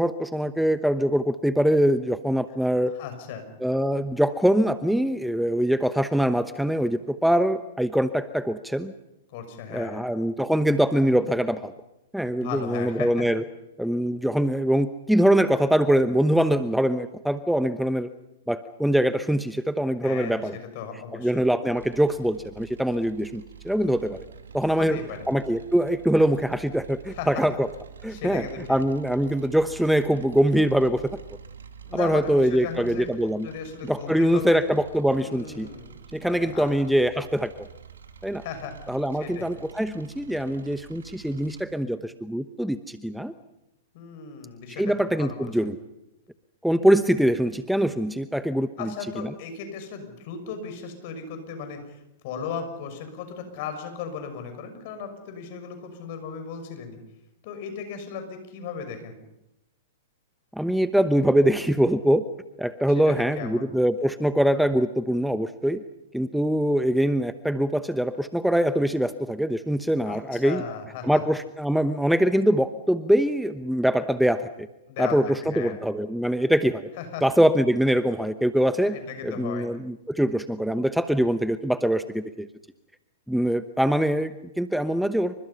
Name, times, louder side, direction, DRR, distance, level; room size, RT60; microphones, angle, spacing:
voice 1, 0.0-2.9 3.6-8.9 9.7-11.7 12.1-13.4 13.8-18.1 18.5-20.6 21.2-24.2 24.5-25.0 25.3-27.7 28.0-28.4 28.7-31.0 31.9-33.5 33.9-35.7 36.1-37.7 38.2-38.4 38.9-43.3 44.8-45.8 46.6-49.3 60.5-62.2 62.6-65.8 66.1-70.6 71.0-74.7 75.0-76.9 77.2-79.0 79.2-82.5 83.3-85.3, equal, ahead, 11 dB, 1.0 m, -23 dB
voice 2, 2.9-3.4 9.3-10.1 12.3-13.1 20.0-21.5 24.8-25.2 27.1-27.4 28.1-28.8 31.8-33.1 33.4-34.6 35.2-36.7 38.4-38.8 39.2-39.5 43.9-45.5 48.8-57.0 57.4-59.2 62.9-63.6 70.1-71.2 74.9-75.8 77.0-77.2 78.8-79.7, left 6 dB, 50° left, 7 dB, 6.4 m, -36 dB
sound 1, 21.7-41.6, right 8 dB, 80° right, 2.5 m, -46 dB
28.5 x 24.5 x 5.7 m, 0.90 s
hypercardioid pair, 110°, 0 cm